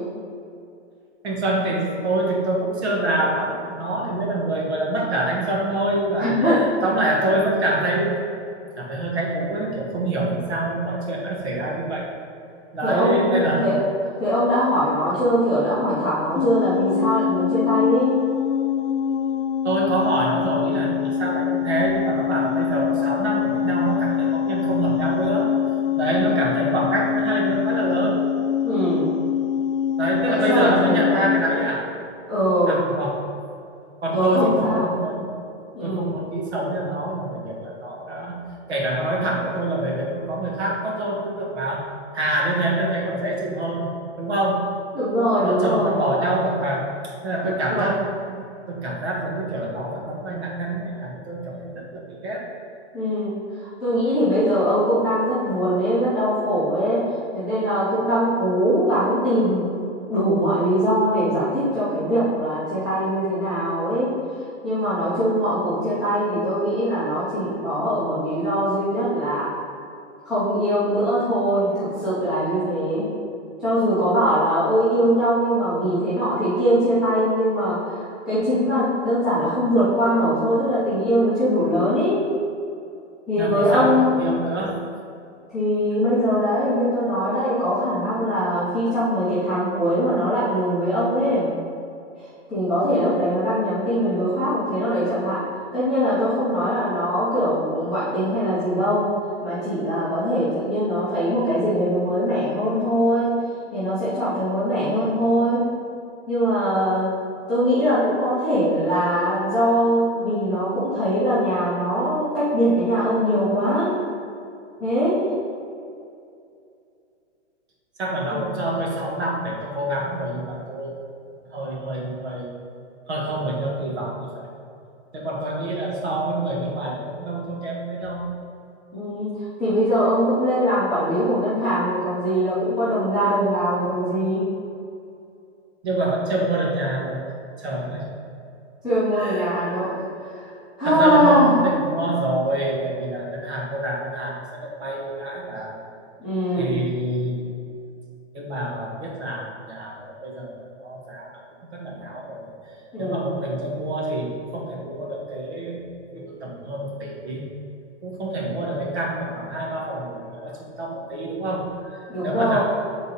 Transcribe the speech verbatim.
Infatti tôi thì tôi cũng chưa làm á, nó thì mới là người, gọi là, mất cả thanh xuân thôi, nhưng mà tóm lại là tôi vẫn cảm thấy cảm thấy hơi cáy cú ấy, kiểu, không hiểu vì sao mọi chuyện lại xảy ra như vậy. Thế Đấy, ông nên là thế thế ông đã hỏi nó chưa? Kiểu, đã hỏi thẳng nó chưa là vì sao lại muốn chia tay ấy? tôi có hỏi nó rồi, ý là "Vì sao lại như thế?" Nhưng mà nó bảo là bây giờ là sáu năm ở bên nhau nó cảm thấy bỗng nhiên không hợp nhau nữa. Đấy, nó cảm thấy khoảng cách giữa hai đứa quá là lớn. Ừm. Đấy, tức là Tại bây sao giờ lại nó mới như nhận ra vậy? cái đấy à. Ừ. À, còn còn Rồi tôi thì không tôi không sao. muốn tôi không Ừm. muốn nghĩ xấu cho nó, mà về việc là nó đã kể cả nó nói thẳng với tôi là về việc có người khác tốt thôi cũng được mà, thà như thế tôi thấy còn dễ chịu hơn, đúng không? Đúng rồi, Vợ đúng chồng rồi. còn bỏ nhau được mà. Nên là tôi Đúng cảm giác rồi. tôi cảm giác giống như kiểu là nó vẫn đóng vai nạn nhân ấy, làm cho tôi cảm thấy rất là bị ghét. Ừm, tôi nghĩ thì bây giờ ông cũng đang rất buồn ấy, rất đau khổ ấy, thế nên là cũng đang cố gắng tìm đủ mọi lý do để giải thích cho cái việc là chia tay như thế nào ấy. Nhưng mà nói chung mọi cuộc chia tay thì tôi nghĩ là nó chỉ có ở một lý do duy nhất là không yêu nữa thôi, thực sự là như thế. Cho dù có bảo là "Ôi, yêu nhau nhưng mà vì thế nọ thế kia chia tay", nhưng mà cái chính là đơn giản là không vượt qua nổi thôi, tức là tình yêu nó chưa đủ lớn ấy. Thì Nhưng vì với sao lại không ông yêu nữa? thì bây giờ đấy, như tôi nói đây, có khả năng là khi trong mấy cái tháng cuối mà nó lạnh lùng với ông ấy, thì có thể lúc đấy nó đang nhắn tin với đứa khác hoặc thế nào đấy chẳng hạn. Tất nhiên là tôi không nói là nó, kiểu, ngoại tình hay là gì đâu, mà chỉ là có thể tự nhiên nó thấy một cái gì đấy nó mới mẻ hơn thôi, thì nó sẽ chọn cái mới mẻ hơn thôi. Nhưng mà tôi nghĩ là cũng có thể là do vì nó cũng thấy là nhà nó cách biệt với nhà ông nhiều quá. Thế. Chắc là nó cũng cho tôi sáu năm để tôi cố gắng rồi, nhưng mà tôi cũng hơi hơi hơi hơi không được như kỳ vọng thì phải. Thế còn tôi nghĩ là so với người bên ngoài thì cũng đâu thua kém mấy đâu. Ừm, thì bây giờ ông cũng lên làm quản lý của ngân hàng rồi còn gì, là cũng có đồng ra đồng vào rồi còn gì. Nhưng mà vẫn chưa mua được nhà Hà Nội, trời ơi! Chưa mua được nhà Hà Nội. Thật ra là mình cũng định mua rồi, tại vì là ngân hàng mua hàng ngân hàng thì sẽ được vay ưu đãi mà. Thì Ừm. nhưng mà biết là nhà Hà Nội bây giờ nó giá nó cũng rất là cao rồi. Nếu mà Ừm. một mình tôi mua thì cũng không thể mua được cái ví dụ tầm hơn một tỷ đi, cũng không thể mua được cái căn mà khoảng hai ba phòng ở nó trung tâm một tí, đúng không? Đúng Nếu mà giả rồi.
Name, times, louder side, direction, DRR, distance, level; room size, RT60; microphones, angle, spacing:
voice 1, 1.2-6.5 6.8-8.2 8.8-12.1 12.7-13.6 19.6-25.5 26.0-28.2 30.0-31.9 32.7-33.2 34.0-35.3 35.8-38.4 38.7-41.8 42.1-43.9 44.2-44.7 45.4-46.9 47.2-48.4 48.7-52.4 83.4-84.8 118.0-120.9 121.4-122.5 123.1-124.5 125.1-128.3 135.8-137.3 137.6-138.1 139.1-139.9 140.8-145.8 146.6-147.4 148.3-151.3 151.7-152.5 153.0-155.8 156.1-157.5 158.0-162.6, right 1 dB, 60° right, -3 dB, 1.5 m, -26 dB
voice 2, 6.2-6.6 12.8-13.8 14.2-18.1 28.6-29.1 30.3-31.3 32.3-32.8 34.1-34.9 35.7-36.1 44.9-45.9 47.7-47.9 52.9-57.0 57.3-59.7 60.1-64.1 64.6-69.5 70.2-73.1 73.6-82.2 83.3-84.2 85.5-91.5 92.5-95.4 95.7-99.1 99.4-103.3 103.7-105.6 106.3-107.1 107.5-114.0 114.8-115.3 118.3-118.4 128.9-129.3 129.6-134.4 138.8-140.0 140.3-140.5 140.8-141.6 146.2-146.8 152.9-153.3 162.1-162.6, equal, ahead, -15 dB, 0.7 m, -21 dB
sound 1, 16.4-31.7, left 9 dB, 80° left, 0.5 m, -24 dB
6.8 x 3.9 x 4.0 m, 2.5 s
hypercardioid pair, 170°, 36 cm